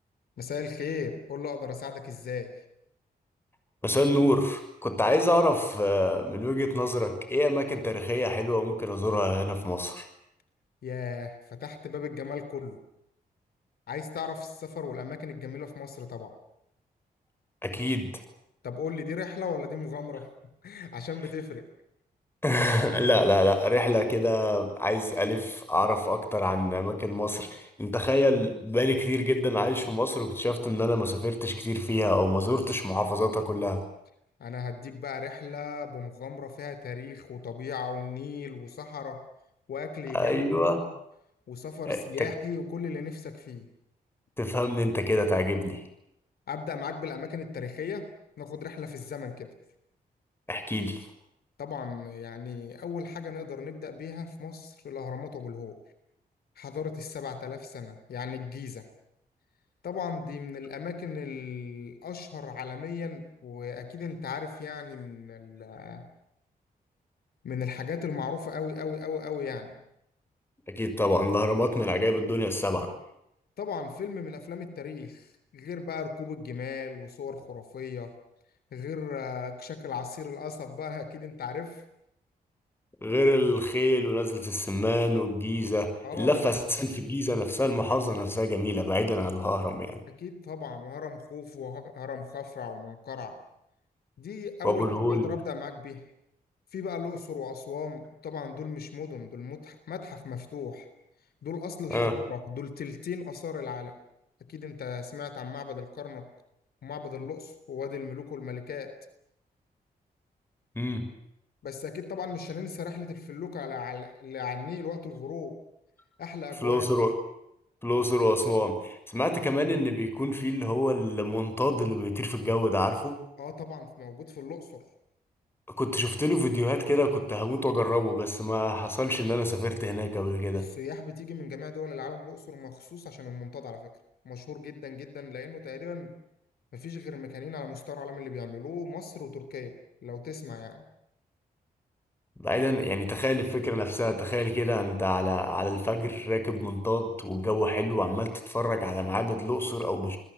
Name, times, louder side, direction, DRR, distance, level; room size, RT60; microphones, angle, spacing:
voice 1, 0.4-2.6 10.8-12.8 13.9-16.3 18.6-20.3 20.6-21.7 34.4-39.3 39.7-40.7 41.5-43.7 46.5-49.5 51.6-55.8 56.6-58.9 59.8-66.1 67.4-69.8 73.6-78.2 78.7-81.8 86.0-86.5 90.1-93.4 94.2-96.1 96.7-100.9 101.4-104.0 104.5-106.3 106.8-108.9 111.6-115.6 116.2-116.8 123.4-124.8 130.5-133.9 134.2-136.1 136.7-140.8, left 6 dB, 75° left, 10 dB, 3.5 m, -37 dB
voice 2, 3.8-10.0 17.6-18.1 22.4-33.8 40.1-40.8 41.9-42.3 44.4-45.8 50.5-51.0 70.7-72.9 83.0-90.0 94.6-95.3 101.9-102.1 110.7-111.0 116.6-117.1 117.8-123.2 125.8-130.6 142.4-150.2, left 1 dB, 15° left, 7 dB, 6.5 m, -27 dB
29.0 x 21.0 x 8.6 m, 0.79 s
cardioid pair, 95°, 16 cm